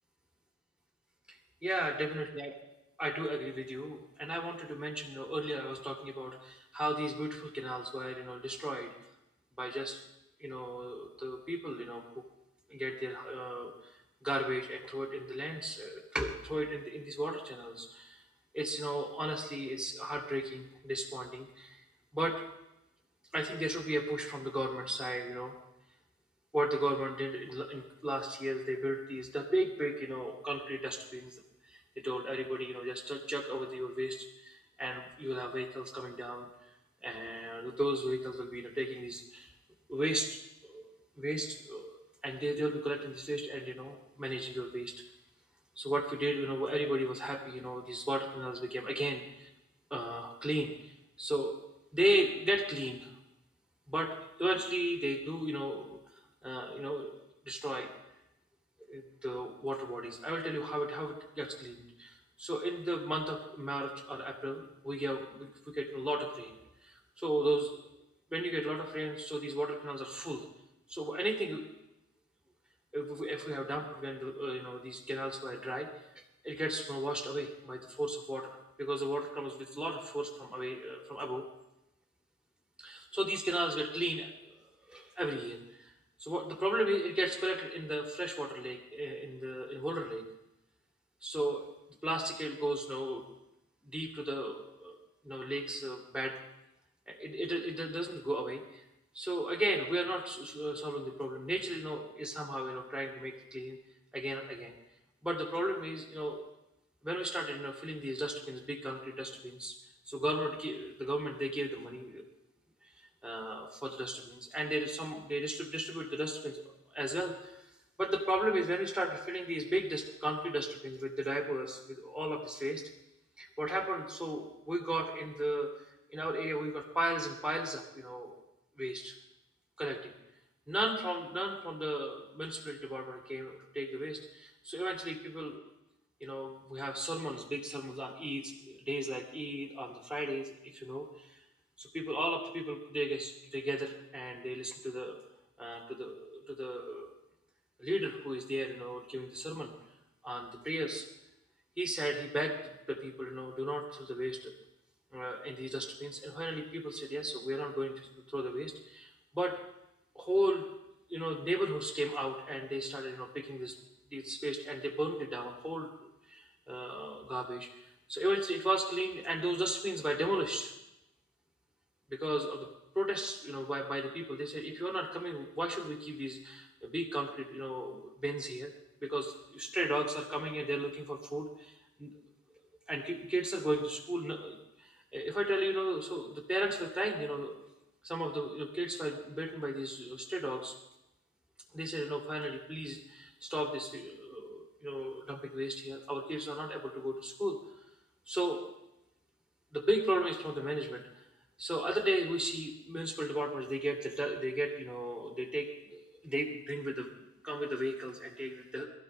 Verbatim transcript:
Yeah, definitely. I, I do agree with you. And I wanted to mention, you know, earlier I was talking about how these beautiful canals were, you know, destroyed by just, you know, the people, you know, who get their uh, garbage and throw it in the lands, uh, throw throw it in, the, in these water channels. It's, you know, honestly, it's heartbreaking, disappointing. But I think there should be a push from the government side, you know, what the government did in, l- in last years. They built these the big big you know concrete dustbins. They told everybody, you know, just chuck chuck over the, your waste, and you will have vehicles coming down, and those vehicles will be, you know, taking these waste waste uh, and they, they'll be collecting this waste and, you know, managing your waste. So what we did, you know, everybody was happy. You know, these water canals became again uh, clean. So they get cleaned, but eventually they do, you know, uh, you know, destroy the water bodies. I will tell you how it how it gets cleaned. So in the month of March or April, we have we we get a lot of rain. So those when you get a lot of rain, so these water canals are full. So anything, if we, if we have dumped when the, uh, you know, these canals were dry, it gets, you know, washed away by the force of water, because the water comes with a lot of force from away uh, from above. So these canals get clean every year. So what the problem is, it gets collected in the freshwater lake, uh, in the in Boulder Lake. So the plastic, it goes, you know, deep to the uh, you know lake's uh, bed. It, it, it doesn't go away. So again, we are not s- s- solving the problem. Nature, you know, is somehow, you know, trying to make it clean again and again. But the problem is, you know, when we started, you know, filling these dustbins, big concrete dustbins. So government, gi- the government, they gave the money uh, for the dustbins, and there is some they distrib- distribute the dustbins as well. But the problem is, when we started filling these big dust- concrete dustbins with the diapers, with all of this waste, what happened? So we got in the in our area, we got piles and piles of, you know, waste collecting. None from none from the municipality department came to take the waste. So eventually, people, you know, we have sermons, big sermons on Eid, days like Eid on the Fridays, if you know. So people, all of the people, they get together and they listen to the uh, to the to the leader who is there, you know, giving the sermon on the prayers. He said, he begged the people, you know, do not throw the waste uh, in these dustbins. And finally, people said yes, so we are not going to throw the waste. But whole, you know, neighborhoods came out and they started, you know, picking this this waste and they burned it down, whole uh, garbage. So eventually it was cleaned and those dustbins were demolished because of the protests, you know, by, by the people. They said, if you're not coming, why should we keep these uh, big concrete, you know, bins here? Because stray dogs are coming and they're looking for food, and ki- kids are going to school. No- If I tell you, you know, so the parents were crying, you know, some of the, you know, kids were bitten by these uh, stray dogs. They said, you know, finally, please stop this, uh, you know, dumping waste here. Our kids are not able to go to school. So the big problem is from the management. So other days we see municipal departments, they get the they get, you know, they take they bring with the come with the vehicles and take the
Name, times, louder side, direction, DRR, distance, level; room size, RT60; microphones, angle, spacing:
voice 1, 1.6-2.5 3.0-8.9 9.6-10.0 10.4-12.0 12.7-13.9 14.2-18.2 18.5-21.8 22.1-22.4 23.3-25.6 26.5-31.4 31.7-36.5 37.0-39.5 39.9-40.4 40.6-40.9 41.2-42.0 42.2-44.9 45.8-49.5 49.9-50.9 51.2-51.5 51.9-53.1 53.9-56.0 56.4-57.2 57.5-57.9 58.9-66.5 66.8-67.9 68.3-70.4 70.9-71.7 72.9-75.9 76.4-81.4 82.8-85.9 86.2-90.2 91.2-91.7 92.0-93.2 93.8-95.0 95.2-96.4 97.1-98.8 99.1-103.8 104.1-104.7 105.2-106.4 107.0-109.7 110.1-112.2 113.2-116.6 116.9-117.6 118.0-122.8 123.4-125.7 126.1-128.4 128.8-129.1 129.8-130.1 130.7-135.6 136.2-141.3 141.8-145.2 145.6-147.1 147.8-149.7 150.2-151.0 151.8-152.5 152.9-154.5 155.1-159.6 160.1-160.6 161.1-163.7 164.1-165.9 166.3-170.7 172.1-172.7 172.9-178.7 179.0-182.1 182.9-187.5 188.0-190.7 191.7-197.6 198.3-198.6 199.7-201.0 201.6-207.1 207.4-208.8, right 1 dB, 5° right, -1 dB, 2.6 m, -35 dB
26.5 x 16.5 x 2.2 m, 0.87 s
head